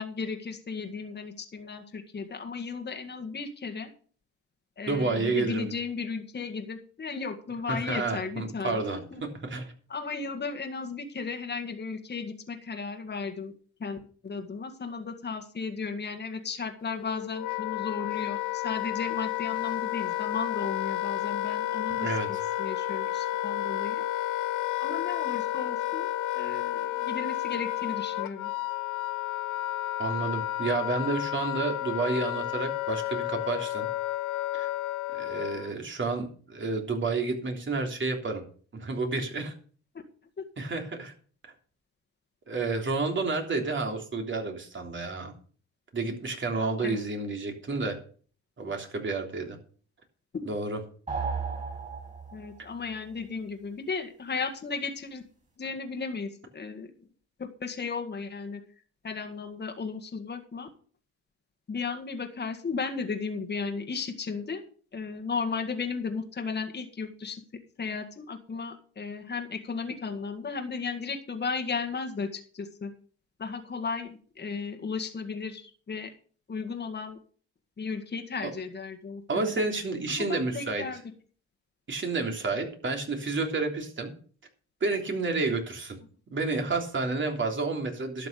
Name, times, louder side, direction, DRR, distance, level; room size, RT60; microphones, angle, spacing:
voice 1, 0.0-3.9 4.8-9.2 9.9-13.5 13.8-14.0 14.2-24.0 24.8-26.1 26.3-28.5 46.8-47.1 50.3-50.5 52.3-55.2 55.6-56.9 57.4-58.6 59.0-60.7 61.7-64.6 64.9-67.4 67.8-72.9 73.4-76.1 76.5-77.2 77.8-79.6 80.1-81.0, left 5 dB, 35° left, 4 dB, 1.9 m, -35 dB
voice 2, 4.9-5.7 7.7-9.7 22.0-22.3 30.0-33.9 34.5-34.7 35.1-38.4 38.7-39.5 40.6-41.1 42.5-45.3 45.9-48.0 48.6-49.6 50.4-50.8 79.3-80.8 81.9-84.1 84.8-86.0 86.3-88.3, right 3 dB, 40° right, 3 dB, 3.3 m, -30 dB
Wind instrument woodwind instrument, 16.9-35.7, left 15 dB, 75° left, 0.8 m, -31 dB
sound 1, 51.1-52.6, right 5 dB, 25° right, 6.0 m, -33 dB
12.0 x 6.8 x 6.8 m, 0.43 s
cardioid pair, 90°, 30 cm